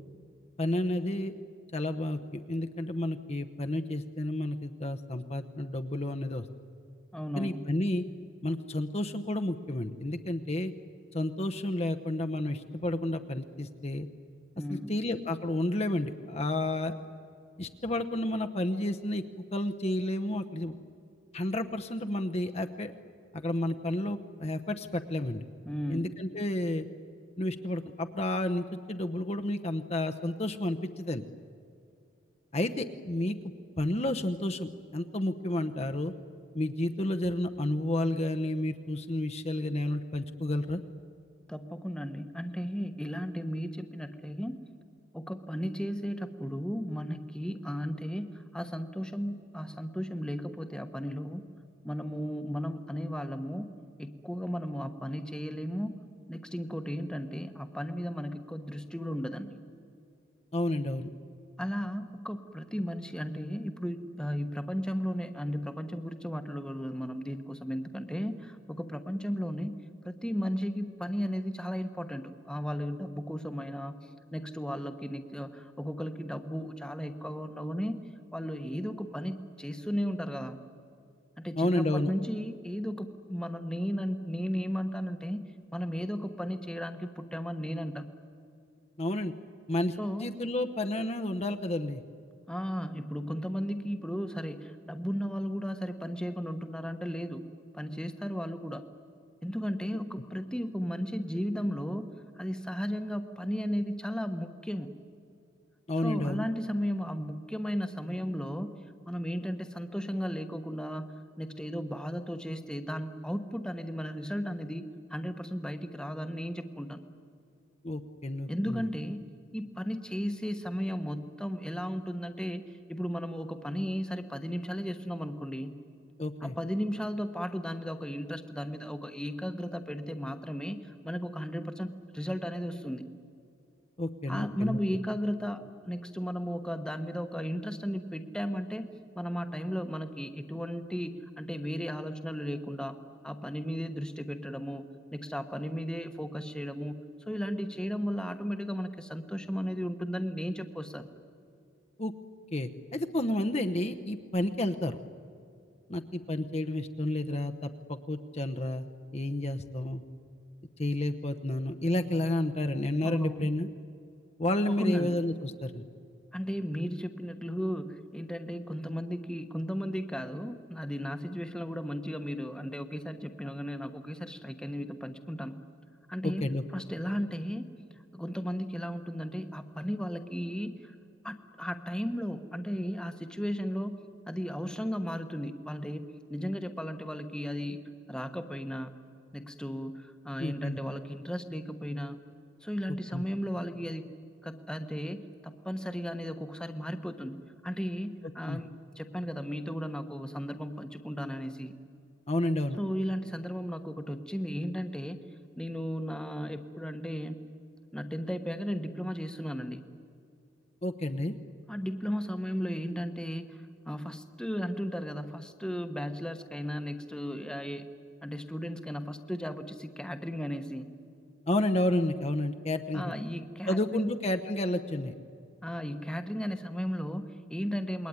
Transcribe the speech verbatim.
పననేది చాలా బా ముఖ్యం. ఎందుకంటే మనకి పని చేస్తేనే మనకి త సంపాదన, డబ్బులు అనేది వస్తాయి. కానీ ఈ అవునవును. పని మనకు సంతోషం కూడా ముఖ్యమండి. ఎందుకంటే సంతోషం లేకుండా మనం ఇష్టపడకుండా పని చేస్తే అసలు హ్మ్. చేయలేం. అక్కడ ఉండలేమండి. ఆహ్, ఇష్టపడకుండా మనం పని చేసినా ఎక్కువ కాలం చేయలేము. అక్కడ వంద శాతం మనది ఎఫె అక్కడ మన పనిలో ఎఫర్ట్స్ పెట్టలేమండి. హ్మ్. ఎందుకంటే నువ్వు ఇష్టపడకు అప్పుడు ఆ నుంచొచ్చే డబ్బులు కూడా మీకు అంత సంతోషం అనిపించదండి. అయితే మీకు పనిలో సంతోషం ఎంత ముఖ్యమంటారు? మీ జీవితంలో జరిగిన అనుభవాలు గాని, మీరు చూసిన విషయాలు గాని ఏమైనా ఉంటే పంచుకోగలరా? తప్పకుండా అండి. అంటే ఇలాంటి మీరు చెప్పినట్లే ఒక పని చేసేటప్పుడు మనకి ఆహ్, అంటే ఆ సంతోషం ఆ సంతోషం లేకపోతే ఆ పనిలో మనము మనం అనేవాళ్ళము ఎక్కువగా మనము ఆ పని చేయలేము. నెక్స్ట్ ఇంకోటేంటంటే ఆ పని మీద మనకెక్కువ దృష్టి గూడా ఉండదండి. అవునండి. అవును. అలా ఒక ప్రతి మనిషి అంటే ఇప్పుడు ఆహ్, ఈ ప్రపంచంలోనే అంటే ప్రపంచం గురించే మాట్లాడగలుగుదాం మనం దీనికోసం. ఎందుకంటే ఒక ప్రపంచంలోనే ప్రతి మనిషికి పని అనేది చాలా ఇంపార్టెంట్. ఆహ్, వాళ్ళు డబ్బు కోసమైనా నెక్స్ట్ వాళ్ళకి నెక్ ఒక్కొక్కళ్ళకి డబ్బు చాలా ఎక్కువగా ఉన్నా గాని వాళ్ళు ఏదో ఒక పని చేస్తూనే ఉంటారు గదా! అంటే అవునండి. చిన్నప్పటి అవును. నుంచి ఏదో ఒక మనం నేనన్ నేనేమంటానంటే మనం ఏదో ఒక పని చేయడానికి పుట్టామని నేనంటాను. అవునండి. మనిషి సో జీవితంలో పననేది ఉండాలి కదండీ! ఆ! ఇప్పుడు కొంతమందికి ఇప్పుడు సరే డబ్బున్న వాళ్ళు గూడా సరే పని చేయకుండా ఉంటున్నారా అంటే లేదు. పని చేస్తారు వాళ్ళు కూడా. ఎందుకంటే ఒక ప్రతి ఒక మనిషి జీవితంలో అది సహజంగా పని అనేది చాలా ముఖ్యం. సో, అవునండి. అవును. అలాంటి సమయం ఆ ముఖ్యమైన సమయంలో మనం ఏంటంటే సంతోషంగా లేకోకుండా నెక్స్ట్ ఏదో బాధతో చేస్తే దాని ఔట్‌పుట్ అనేది మన రిజల్ట్ అనేది వంద శాతం బయటికి రాదని నేను చెప్పుకుంటాను. ఓకే అండి. ఓకే అండి. ఎందుకంటే, ఈ పని చేసే సమయం మొత్తం ఎలా ఉంటుందంటే, ఇప్పుడు మనము ఒక పని సరే పది నిమిషాలే చేస్తున్నామనుకోండి. ఆ ఓకే. పది నిమిషాలతో పాటు దాని మీద ఒక ఇంట్రెస్ట్, దాని మీద ఒక ఏకాగ్రత పెడితే మాత్రమే మనకొక వంద శాతం రిజల్ట్ అనేది వస్తుంది. ఓకే అండి. ఆహ్, ఓకే అండి. మనము ఓకే. ఏకాగ్రత నెక్స్ట్ మనము ఒక దాని మీద ఒక ఇంట్రెస్ట్ అని పెట్టామంటే, మనం ఆ టైంలో మనకి ఎటువంటి అంటే వేరే ఆలోచనలు లేకుండా, ఆ పని మీదే దృష్టి పెట్టడము, నెక్స్ట్ ఆ పని మీదే ఫోకస్ చేయడము. సో, ఇలాంటివి చేయడం వల్ల ఆటోమేటిక్‌గా మనకి సంతోషం అనేది ఉంటుందని నేను చెప్పుకొస్తాను. ఓకే. అయితే కొంతమందండి ఈ పనికెళ్తారు. నాకు ఈ పని చేయడం ఇష్టం లేదురా, తప్పకొచ్చానురా, ఏం చేస్తాం, చేయలేకపోతున్నాను. ఇలాగ ఇలాగ అంటారండి. విన్నారండి అవునవును. ఎప్పుడైనా? వాళ్ళని మీరు తప్పకుండా ఏ అండి. విధంగా చూస్తారండి? అంటే మీరు చెప్పినట్లు ఏంటంటే కొంతమందికి కొంతమందికి కాదు. అది నా సిట్యుయేషన్‌లో గూడా మంచిగా మీరు అంటే ఒకేసారి చెప్పినగానే నాకు ఒకేసారి స్ట్రైక్ అయింది మీతో పంచుకుంటాను. అంటే ఓకే అండి. ఓకే. ఫస్ట్ ఎలా అంటే కొంతమందికి ఎలా ఉంటుందంటే ఆ పని వాళ్ళకి అట్ ఆ టైంలో అంటే ఆ సిట్యుయేషన్‌లో అది అవసరంగా మారుతుంది. అంటే నిజంగా చెప్పాలంటే వాళ్ళకి అది రాకపోయినా నెక్స్టు ఆహ్, ఓకే. ఏంటంటే వాళ్ళకి ఇంట్రెస్ట్ లేకపోయినా సో ఇలాంటి ఓకే. సమయంలో వాళ్ళకి అది కత్ అంటే తప్పనిసరిగా అనేది ఒక్కొక్కసారి మారిపోతుంది. అంటే ఓకే. ఆహ్, చెప్పాను కదా! మీతో గూడా నాకు ఒక సందర్భం పంచుకుంటాననేసి. అవునండి. అవును. సో, ఇలాంటి సందర్భం నాకొకటొచ్చింది. ఏంటంటే, నేను నా ఎప్పుడంటే, నా టెన్త్ అయిపోయాక నేను డిప్లొమా చేస్తున్నానండి. ఓకే అండి. ఆ డిప్లొమా సమయంలో ఏంటంటే, ఆహ్, ఫస్ట్ అంటుంటారు గదా! ఫస్ట్ బ్యాచిలర్స్‌కైనా నెక్స్ట్ ఆహ్, ఎ అంటే స్టూడెంట్స్‌కైనా ఫస్ట్ జాబొచ్చేసి క్యాటరింగ్ అనేసి. అవునండి. అవునండి. అవునండి. ఆ! క్యాటరింగ్. ఈ క్యాటరింగ్ చదువుకుంటూ క్యాటరింగ్‌కెళ్ళొచ్చండి. ఆ! ఈ క్యాటరింగ్ అనే సమయంలో ఏంటంటే, మా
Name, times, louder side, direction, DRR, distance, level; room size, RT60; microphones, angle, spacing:
voice 1, 0.6-1.3 1.7-6.5 7.4-8.0 8.4-10.7 11.1-14.1 14.7-16.9 17.6-19.2 19.5-20.7 21.3-22.9 23.3-25.4 25.9-26.9 27.4-31.2 32.5-33.4 33.8-36.1 36.5-40.8 60.5-61.1 81.6-82.1 89.0-89.3 89.7-92.0 105.9-106.4 117.8-118.8 126.2-126.5 134.0-134.8 152.0-152.1 152.5-155.0 155.9-160.0 160.8-163.7 164.4-165.8 176.2-176.6 190.4-190.8 193.1-193.2 198.4-198.6 202.3-202.8 210.8-211.3 221.5-223.1 223.7-225.1, left 1 dB, 30° left, 6 dB, 0.9 m, -31 dB
voice 2, 7.1-7.7 14.6-15.0 25.7-26.1 41.5-44.6 45.1-51.4 51.8-53.7 54.0-56.0 56.3-59.6 61.6-69.8 70.0-78.0 78.3-80.6 81.4-85.4 85.7-88.1 90.0-90.3 92.5-97.4 97.7-98.8 99.4-102.1 102.4-104.9 106.0-108.7 109.1-117.0 118.5-119.2 119.5-122.6 122.9-125.7 126.4-133.0 134.3-138.9 139.1-143.0 143.2-144.8 145.1-147.0 147.3-151.1 163.0-163.5 164.7-165.1 166.3-175.6 176.1-176.5 176.7-177.7 178.1-180.9 181.2-183.9 184.3-187.8 188.1-188.9 189.3-192.2 192.6-194.1 194.4-198.7 199.0-201.7 202.8-205.2 205.6-207.4 207.9-209.8 211.7-217.9 218.2-220.9 222.9-224.1 225.6-228.1, equal, 5° left, 8 dB, 1.1 m, -35 dB
28.0 x 22.0 x 9.6 m, 2.5 s
head